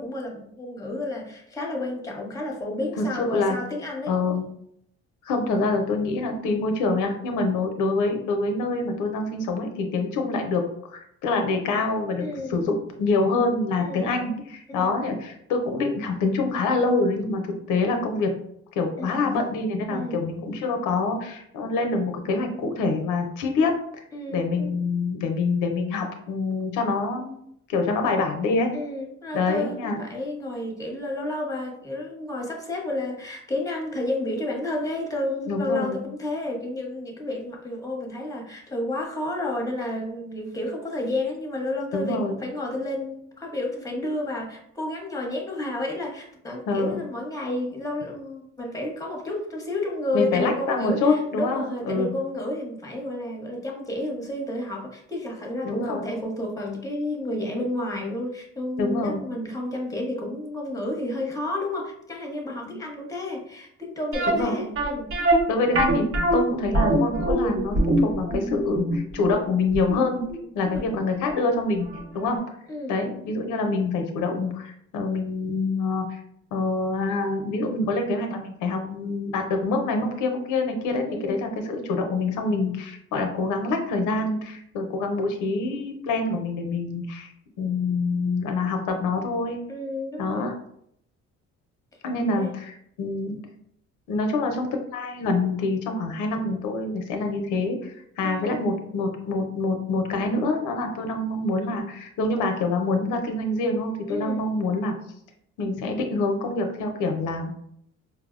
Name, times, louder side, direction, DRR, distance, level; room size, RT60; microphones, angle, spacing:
voice 1, 0.0-4.1 12.2-12.7 13.8-14.1 14.7-14.9 19.0-19.3 19.9-20.2 24.1-24.7 28.7-65.1 70.6-70.8 72.7-73.0 81.1-81.4 89.7-90.5 92.4-92.5 98.2-98.5 104.1-104.4, left 1 dB, 10° left, 0 dB, 0.8 m, -31 dB
voice 2, 3.0-3.6 4.1-4.5 5.2-10.6 10.9-17.4 17.7-18.3 18.8-24.0 24.3-27.4 27.7-28.7 29.3-30.0 35.5-36.0 41.9-42.3 46.7-47.0 50.1-52.1 55.6-56.0 58.8-59.2 62.7-62.8 64.3-64.6 65.5-70.2 70.5-71.9 72.1-72.4 72.9-76.2 76.5-87.3 87.6-89.6 90.2-90.5 92.0-93.4 94.1-104.9 105.6-107.5, left 3 dB, 90° left, 4 dB, 0.6 m, -26 dB
sound 1, 64.1-71.0 71.3-71.4 71.9-72.1 72.3-72.4, right 2 dB, 45° right, 0.7 m, -24 dB
4.4 x 2.0 x 2.3 m, 0.71 s
cardioid pair, 90°, 30 cm